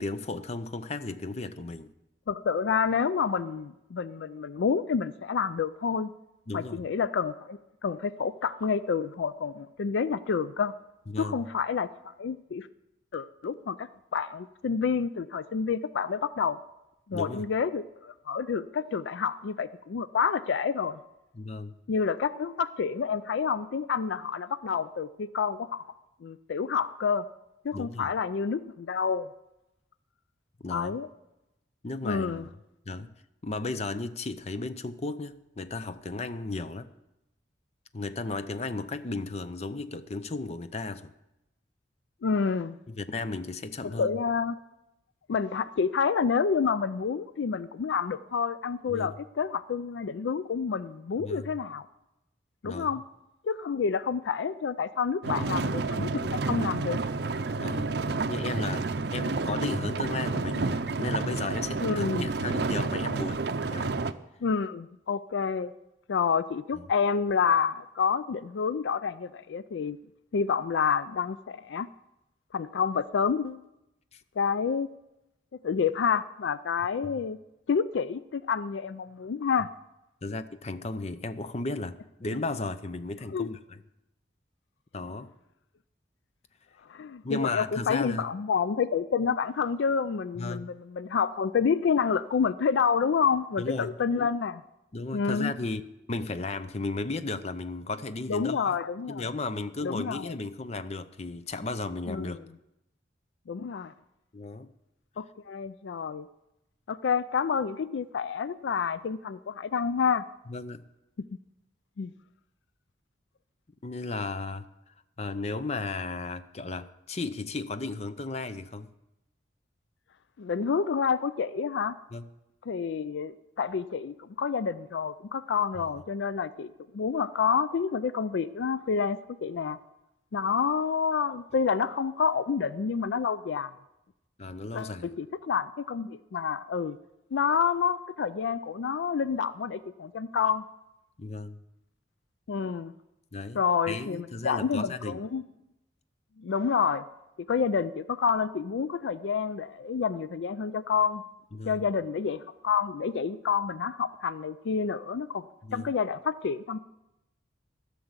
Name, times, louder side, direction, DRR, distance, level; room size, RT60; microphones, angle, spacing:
voice 1, 0.0-1.9 6.5-6.8 11.1-11.4 17.1-17.5 21.3-21.7 27.7-28.1 30.6-31.0 31.8-32.5 32.9-36.9 37.9-41.1 42.9-44.2 48.9-49.1 51.2-51.5 52.6-52.9 55.3-55.6 57.6-64.1 66.7-66.9 74.1-74.2 77.0-77.2 80.2-83.8 84.9-85.3 87.2-88.3 90.4-90.7 93.6-94.0 94.9-95.8 96.1-98.8 99.1-102.4 104.3-104.7 110.5-110.9 113.8-118.9 122.1-122.3 134.4-135.1 141.2-141.6 143.3-143.6 143.9-145.2 151.5-151.9 155.6-155.9, left 3 dB, 35° left, 12 dB, 0.6 m, -35 dB
voice 2, 2.3-6.1 6.5-10.7 11.2-12.7 13.1-16.6 17.1-21.0 21.9-25.8 26.2-27.2 27.6-29.3 30.7-31.1 32.0-32.5 42.2-42.8 43.8-44.6 45.3-51.9 52.6-53.0 53.4-57.0 61.8-62.3 64.4-65.7 66.1-70.0 70.3-71.9 72.5-73.6 74.4-74.9 75.6-77.4 77.7-79.7 83.3-83.5 86.9-94.6 95.1-95.5 98.3-99.3 99.8-100.3 102.1-102.4 103.5-103.9 105.2-106.3 106.9-110.2 112.0-112.1 120.4-122.0 122.7-129.8 130.3-133.7 134.7-137.0 137.3-140.6 142.5-142.9 143.5-145.4 146.4-147.0 147.4-151.2 151.6-155.4 155.7-156.8, left 6 dB, 80° left, 16 dB, 0.4 m, -28 dB
sound 1, 55.2-64.1, right 3 dB, 60° right, 0.6 m, -30 dB
13.5 x 7.0 x 8.0 m, 0.91 s
head